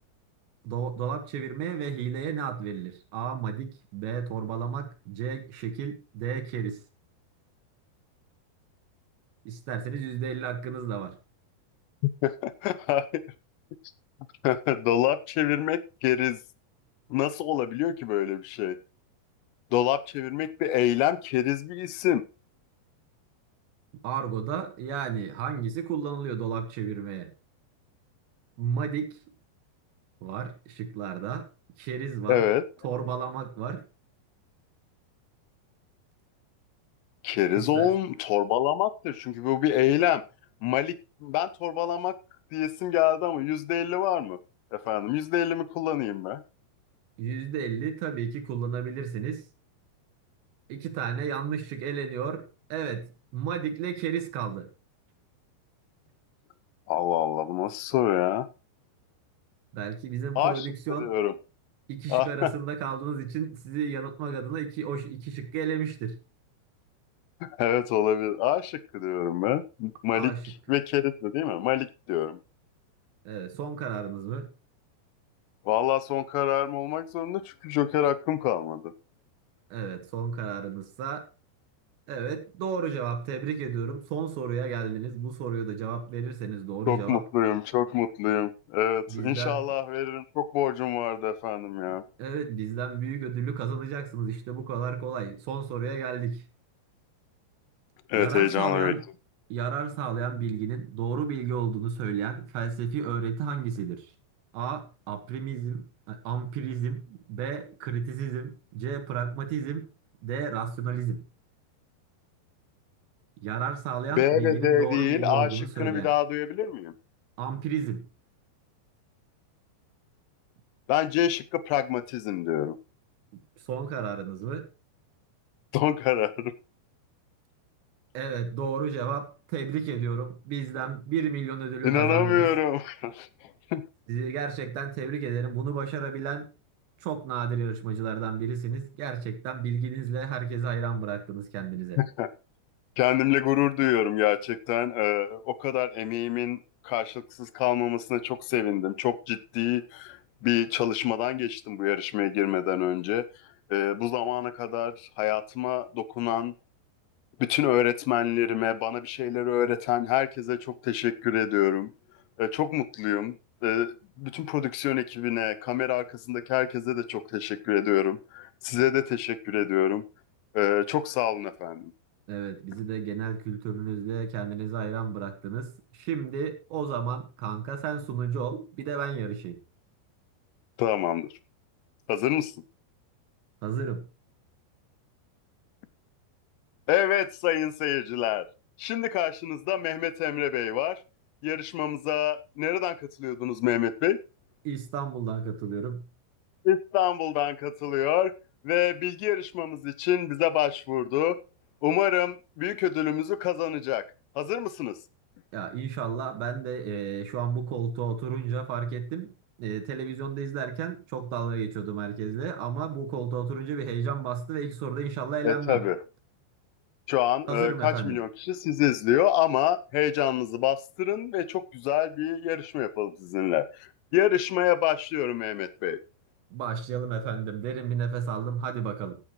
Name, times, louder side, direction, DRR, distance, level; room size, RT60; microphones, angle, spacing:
voice 1, 0.6-6.8 9.5-11.2 24.0-27.3 28.6-29.2 30.2-31.5 31.8-32.5 32.8-33.9 37.6-37.9 47.2-49.5 50.7-54.7 59.7-61.1 61.9-66.2 70.2-70.5 73.3-74.5 79.7-81.3 82.1-87.2 89.1-89.6 91.9-96.4 98.1-99.0 99.5-104.1 104.5-109.9 110.2-111.2 113.4-116.1 117.4-118.1 123.3-123.4 123.7-124.7 128.2-132.5 134.1-136.5 137.0-142.0 172.3-179.6 183.6-184.1 194.7-196.0 205.5-215.8 217.5-218.2 226.5-229.2, right 7 dB, 90° right, 6 dB, 4.0 m, -32 dB
voice 2, 12.0-13.2 14.4-16.4 17.1-18.8 19.7-22.2 32.3-32.6 37.2-40.2 40.6-42.2 42.5-44.4 44.7-46.4 56.9-58.5 60.4-60.7 61.0-61.3 62.1-62.5 67.4-72.4 75.7-78.9 86.9-92.0 98.1-98.9 114.2-116.9 120.9-122.8 125.7-126.5 131.8-133.3 133.7-133.8 142.0-142.3 143.0-146.6 146.8-153.3 153.7-156.5 157.4-161.9 162.4-163.4 163.6-170.0 170.5-171.9 180.8-181.3 182.1-182.5 186.9-188.5 188.8-191.0 191.4-194.2 196.7-198.3 198.6-201.4 201.8-204.0 204.4-205.0 215.4-216.0 217.1-226.0, left 12 dB, 85° left, 14 dB, 2.9 m, -26 dB
15.5 x 9.7 x 3.2 m, 0.31 s
omnidirectional pair, 4.9 m